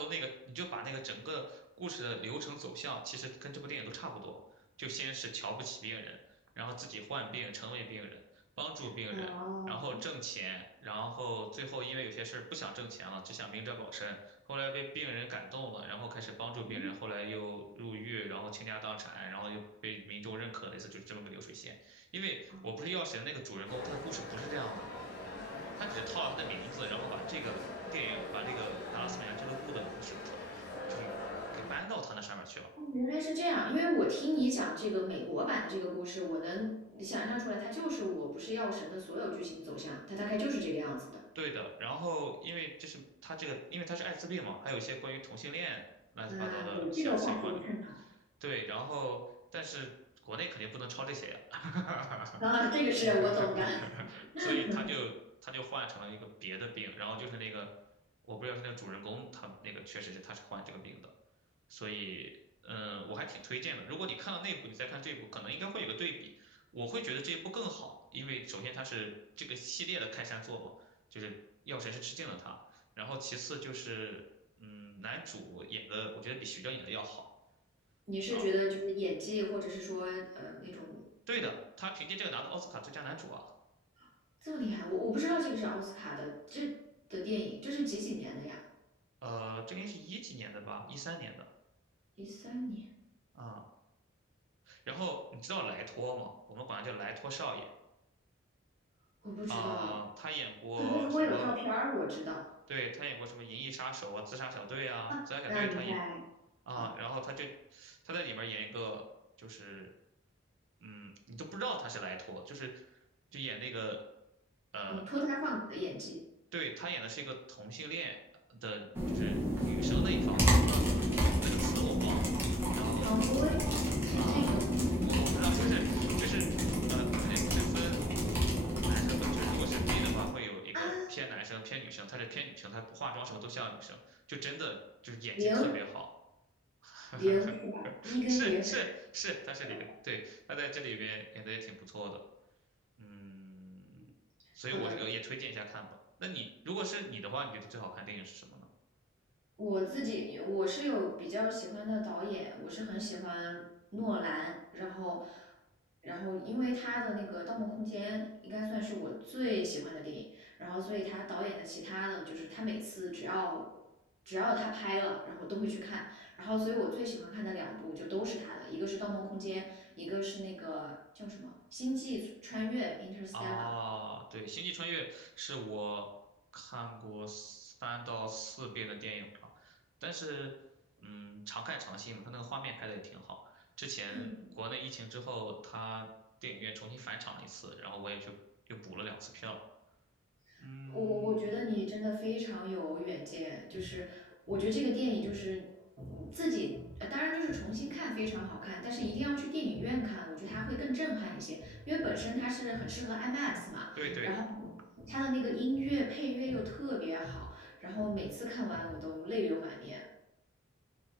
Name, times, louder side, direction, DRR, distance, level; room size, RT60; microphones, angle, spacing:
voice 1, 0.0-4.4 4.8-6.2 6.6-8.2 8.6-9.3 9.7-24.9 25.8-27.6 27.9-30.4 30.9-31.1 31.5-32.7 41.4-45.8 46.1-47.5 48.4-49.2 49.5-49.9 50.2-52.7 53.2-55.1 55.4-57.7 58.3-61.1 61.7-62.3 62.6-69.1 69.4-71.3 71.7-74.2 74.6-77.2 78.3-78.4 81.3-83.5 89.2-91.4 93.3-93.6 94.7-97.7 99.5-101.6 102.7-106.0 106.7-109.0 109.4-109.9 110.8-112.9 113.3-114.0 114.7-115.0 116.5-118.2 118.5-122.3 122.8-123.1 124.1-124.5 125.0-128.0 128.8-134.8 135.0-136.0 136.8-137.3 138.0-138.9 139.1-139.8 140.0-142.2 143.0-144.0 144.5-145.9 146.2-148.7 173.3-176.1 176.5-179.3 179.6-180.5 181.0-186.1 186.4-188.3 188.7-189.6 190.6-191.5 204.0-204.3, right 3 dB, 85° right, 4 dB, 0.5 m, -41 dB
voice 2, 9.1-10.0 16.7-16.9 22.5-22.6 32.8-41.2 46.3-47.9 52.4-53.9 54.3-54.9 78.1-81.0 81.3-81.4 84.4-86.7 87.1-88.6 92.2-92.8 99.2-99.9 100.8-102.4 105.1-105.2 105.5-106.2 106.8-106.9 114.9-116.2 123.0-123.6 124.0-124.7 130.7-131.2 135.4-135.7 137.2-138.7 144.0-144.1 144.6-145.0 149.6-153.6 153.9-155.5 156.0-163.7 164.3-173.6 184.1-184.4 190.5-195.7 196.1-196.7 197.0-204.7 205.1-210.0, equal, 35° right, -3 dB, 0.8 m, -36 dB
sound 1, 23.7-31.8, left 2 dB, 55° left, 0.6 m, -42 dB
sound 2, 118.9-130.3, equal, 10° right, 0.5 m, -31 dB
sound 3, 193.7-201.2 201.6-209.2, equal, 65° right, 1.1 m, -50 dB
2.8 x 2.7 x 2.6 m, 0.85 s
head